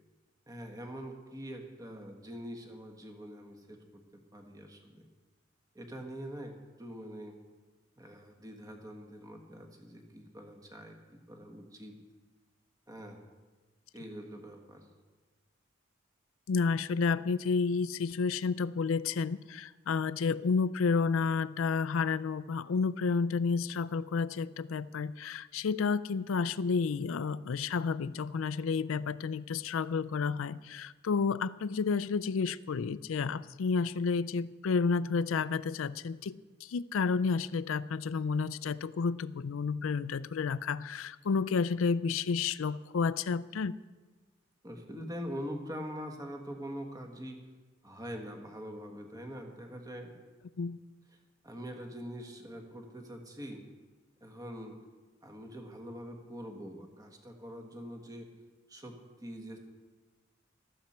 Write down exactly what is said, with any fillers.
হ্যাঁ, এমন কি একটা জিনিস আমার জীবনে আমি সেট করতে পারি আসলে? এটা নিয়ে না একটু মানে আ দ্বিধাদ্বন্দ্বের মধ্যে আছি যে কি করা যায়, কি করা উচিত? হ্যাঁ? এই হলো ব্যাপার। না আসলে আপনি যে এই সিচুয়েশনটা বলেছেন, আ যে অনুপ্রেরণাটা হারানো বা অনুপ্রেরণাটা নিয়ে স্ট্রাগল করার যে একটা ব্যাপার, সেটা কিন্তু আসলেই আ স্বাভাবিক যখন আসলে এই ব্যাপারটা নিয়ে একটু স্ট্রাগল করা হয়। তো আপনাকে যদি আসলে জিজ্ঞেস করি যে আপনি আসলে এই যে প্রেরণা ধরে যে আগাতে চাচ্ছেন, ঠিক কি কারণে আসলে এটা আপনার জন্য মনে হচ্ছে যে এত গুরুত্বপূর্ণ অনুপ্রেরণাটা ধরে রাখা? কোন কি আসলে বিশেষ লক্ষ্য আছে আপনার? আসলে দেখেন অনুপ্রেরণা ছাড়া তো কোনো কাজই হয় না ভালোভাবে, তাই না? দেখা যায় হু, হু, আমি একটা জিনিস আ করতে চাচ্ছি। এখন আমি যে ভালোভাবে করবো বা কাজটা করার জন্য যে শক্তি যে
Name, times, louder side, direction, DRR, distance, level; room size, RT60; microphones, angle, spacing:
voice 1, 0.5-5.1 5.7-7.4 8.0-12.0 12.9-13.2 13.9-14.9 44.6-47.4 47.8-50.1 51.4-53.6 54.2-54.8 55.2-58.3 58.7-58.9 59.2-59.6, equal, 20° right, 3 dB, 1.5 m, -44 dB
voice 2, 16.5-43.7 50.6-50.8, left 5 dB, 75° left, 17 dB, 0.4 m, -31 dB
15.0 x 13.0 x 4.4 m, 1.3 s
head